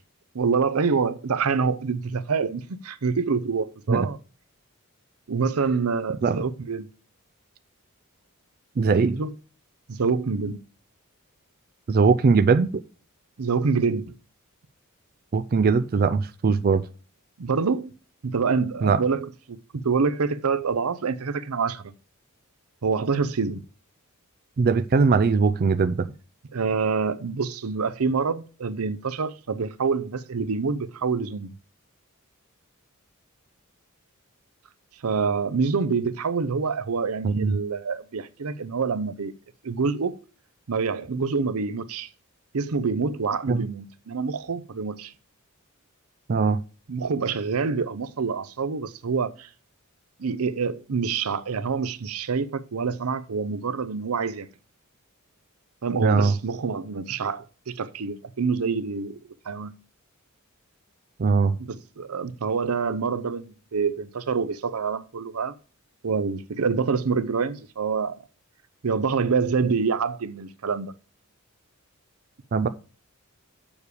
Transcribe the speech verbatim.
والله لا ايوه دحين هو دحين بتفتكره تروح بصراحه. ومثلا ذا لا. ووكينج ديد. زي ايه؟ شفت ذا ووكينج ديد. ذا ووكينج بيد. ذا ووكينج ديد ووكينج ديد، لا ما شفتوش برضه. برضه انت بقى انت لا. بقول لك كنت بقول لك فاتك ثلاث اضعاف، لا انت فاتك هنا عشرة. هو حداشر سيزون. ده بيتكلم على ايه ووكينج ديد ده؟ آه بص بيبقى في مرض بينتشر فبيحول الناس اللي بيموت بيتحول لزومبي. فمش زومبي بيتحول، اللي هو هو يعني مم. ال... بيحكي لك ان هو لما بي... جزءه ما بي... جزءه ما بيموتش. جسمه بيموت وعقله بيموت انما مخه ما بيموتش. اه. مخه بيبقى شغال، بيبقى موصل لاعصابه، بس هو ي- ي- مش ع- يعني هو مش مش شايفك ولا سامعك، هو مجرد ان هو عايز ياكل. فاهم؟ هو اه. بس مخه ما ما فيش عقل، مفيش تفكير، اكنه زي الحيوان. اه. بس فهو ده المرض ده بين- بينتشر وبيسيطر على العالم كله بقى. هو الفكرة البطل اسمه ريك جرايمز، فهو بيوضح لك بقى ازاي بيعدي من الكلام ده. لا بقى.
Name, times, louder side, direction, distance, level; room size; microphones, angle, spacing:
voice 1, 0.3-4.2 5.3-6.9 9.1-9.3 9.9-10.6 13.4-14.1 17.4-17.9 18.2-21.8 22.8-23.6 26.5-31.5 35.0-39.3 39.6-40.2 40.7-42.1 42.5-45.1 46.9-49.5 50.2-54.5 55.8-59.2 59.5-59.7 61.6-65.5 66.0-68.2 68.8-70.9, right 5 dB, 90° right, 0.6 m, -26 dB
voice 2, 8.8-9.2 11.9-12.7 15.3-16.8 18.8-19.0 24.6-26.1 37.2-37.6 43.5-43.6 46.3-46.6 56.0-56.3 61.2-61.6 72.5-72.7, right 4 dB, 45° right, 0.4 m, -20 dB
7.2 x 4.8 x 6.8 m
head